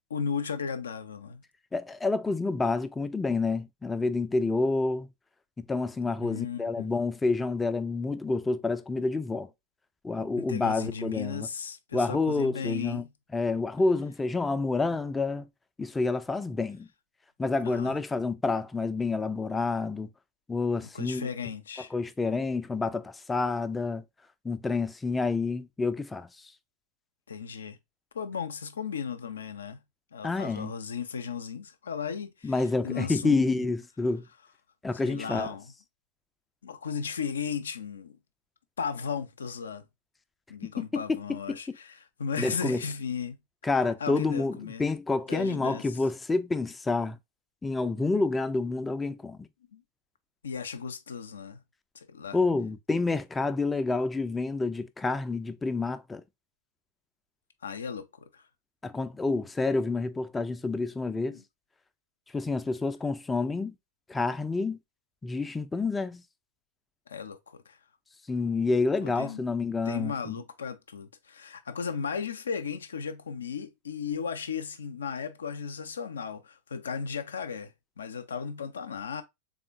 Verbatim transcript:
Unir o útil ao agradável, né? É- Ela cozinha o básico muito bem, né? Ela veio do interior, então, assim, o arrozinho dela é Hum, bom, o feijão dela é muito gostoso, parece comida de vó. O, a- o, o interiorzinho de básico dela. Minas, o O pessoal cozinha arroz, bem, feijão, hein? é, o arroz, um feijão, a moranga, isso aí ela faz bem. Mas agora, na hora Aham, de fazer um prato mais bem elaborado, ou uma coisa assim, uma diferente. coisa diferente, uma batata assada, um trem assim, aí eu que faço. Entendi. Pô, é bom que vocês combinam também, né? Ela Ah, faz o é. arrozinho, feijãozinho, você vai lá e Mas é, o que- lança um, isso, é o que a sei gente lá, um- faz. uma coisa diferente, um pavão, tô zoando. Ninguém come pavão, eu acho. Deve Mas comer. enfim, Cara, alguém todo deve mundo, comer. bem, qualquer Perto de animal que dez. você pensar, em algum lugar do mundo alguém come. E acha gostoso, né? Sei lá. Ou tem mercado ilegal de venda de carne de primata. Aí é loucura. Acon- Ou, sério, eu vi uma reportagem sobre isso uma vez. Tipo assim, as pessoas consomem carne de chimpanzés. É loucura. Sim, e é Pô, ilegal, se tem, não me tem engano, assim. maluco pra tudo. A coisa mais diferente que eu já comi e eu achei assim, na época eu achei sensacional, foi carne de jacaré. Mas eu tava no Pantanal.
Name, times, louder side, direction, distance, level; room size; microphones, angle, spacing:
voice 1, 0.1-1.4 6.2-6.9 10.4-13.1 17.6-18.0 20.8-21.9 27.3-27.8 28.1-29.8 30.1-33.6 34.9-35.7 36.6-38.2 38.8-39.9 40.5-43.4 44.0-44.9 45.3-46.0 49.7-49.8 50.4-51.6 51.9-52.4 57.6-58.4 61.1-61.4 67.1-67.8 69.0-69.4 69.8-79.2, left 6 dB, 70° left, 0.5 m, -36 dB
voice 2, 1.7-5.1 5.6-9.5 10.0-11.5 11.9-13.0 13.3-15.5 15.8-16.9 17.4-20.1 20.5-21.3 21.9-24.0 24.4-26.3 30.2-30.7 32.4-34.3 34.8-35.5 40.8-41.0 41.3-41.6 42.4-42.8 43.6-44.5 44.8-47.2 47.6-49.5 52.3-56.2 58.8-61.4 62.3-63.7 64.1-64.8 65.2-66.2 68.3-70.3, left 3 dB, 10° left, 0.4 m, -28 dB
3.6 x 3.6 x 2.5 m
figure-of-eight pair, 90°, 0 cm